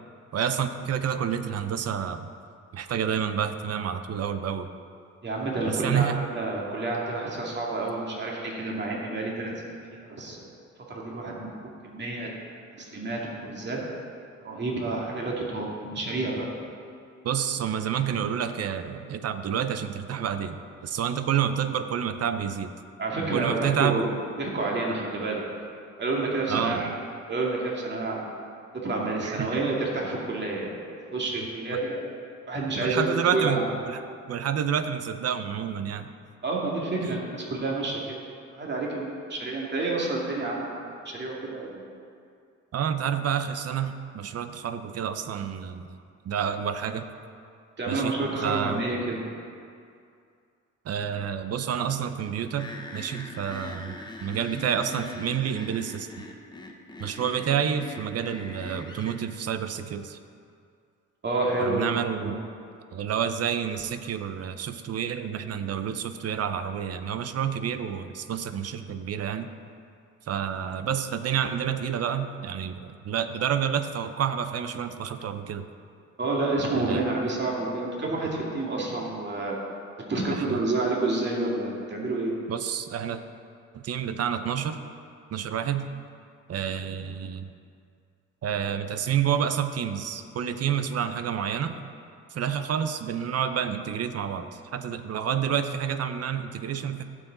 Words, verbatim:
وهي اصلا كده كده كليه الهندسه محتاجه دايما بقى اهتمام على طول اول باول. يا عم ده بس الكلية يعني ه- عندنا الكلية عندنا حاسسها صعبة قوي، مش عارف ليه كده، مع إني بقالي ثلاث سنين فيها. بس الفترة دي الواحد مطلوب كمية تسليمات وكويزات رهيبة، حاجة لا تطاق، ومشاريع بقى. بص، هما زمان كانوا يقولوا لك آه، اتعب دلوقتي عشان ترتاح بعدين، بس هو انت كل ما بتكبر كل ما التعب بيزيد. على كل فكرة ما بتتعب. ضحكوا ضحكوا علينا، خلي بالك. قالوا لنا كده في ثانوية اه. عامة، قالوا لنا كده في ثانوية عامة. تطلع من الثانوية ترتاح في الكلية، تخش الكلية و- دي واحد مش عايز ولحد ياخد دلوقتي من فلوس. ولح- ولحد دلوقتي بنصدقهم عموما يعني. اه، ما دي الفكرة، الناس كلها ماشية كده. واحد عليه كمية مشاريع. انت ايه اصلا الدنيا عندك عندك مشاريع وكده ولا ايه؟ اه، انت عارف بقى اخر سنه مشروع التخرج وكده اصلا، آه، ده اكبر حاجه. بتعملوا ماشي. مشروع ف التخرج عن ايه كده؟ آه، بص انا اصلا كمبيوتر ماشي، فالمجال بتاعي اصلا مينلي امبيدد سيستم. المشروع بتاعي في مجال الاوتوموتيف سايبر سيكيورتي. اه، حلو ده. فبنعمل اللي هو ازاي نسكيور سوفت وير، ان احنا نداونلود سوفت وير على العربيه. يعني هو مشروع كبير وسبونسر من شركه كبيره يعني. فبس فالدنيا عندنا تقيله بقى يعني، لا بدرجه لا تتوقعها بقى في اي مشروع انت دخلته قبل كده. اه لا، اسمه باين عليه صعب وكده. انتوا كام واحد في التيم اصلا، والتاسكات احنا متوزعة عليكم ازاي، ولا بتعملوا ايه؟ بص احنا التيم بتاعنا اتناشر اتناشر واحد. آه، آه، متقسمين جوه بقى سب تيمز، كل تيم مسؤول عن حاجه معينه. في الاخر خالص بنقعد بقى ننتجريت مع بعض. حتى د- لغايه دلوقتي في حاجات عملناها انتجريشن،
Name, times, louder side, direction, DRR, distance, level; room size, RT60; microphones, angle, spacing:
voice 1, 0.3-2.3 2.7-4.7 5.7-6.2 17.2-22.7 23.3-24.0 26.5-26.9 29.2-29.6 32.8-34.0 34.3-36.1 37.0-37.2 42.7-45.8 46.2-47.1 47.9-48.2 48.4-48.8 50.8-56.2 57.0-60.2 61.6-62.4 62.9-69.5 70.3-75.7 76.8-77.0 80.3-80.6 82.5-83.2 83.7-84.8 85.3-85.9 86.5-87.5 88.4-91.8 92.3-97.0, right 8 dB, 55° right, 10 dB, 0.7 m, -29 dB
voice 2, 5.2-10.5 10.9-11.5 11.8-12.3 12.7-13.8 14.4-16.5 23.0-24.1 24.4-25.4 26.0-26.9 27.3-28.3 28.8-32.1 32.5-33.6 36.4-38.1 38.5-41.9 47.8-49.2 61.2-61.9 62.2-62.4 76.2-79.6 80.1-82.3, right 2 dB, 35° right, -2 dB, 2.2 m, -29 dB
sound 1, 52.6-59.2, left 2 dB, 15° left, 1.0 m, -41 dB
15.5 x 6.3 x 3.9 m, 2.4 s
cardioid pair, 90°, 30 cm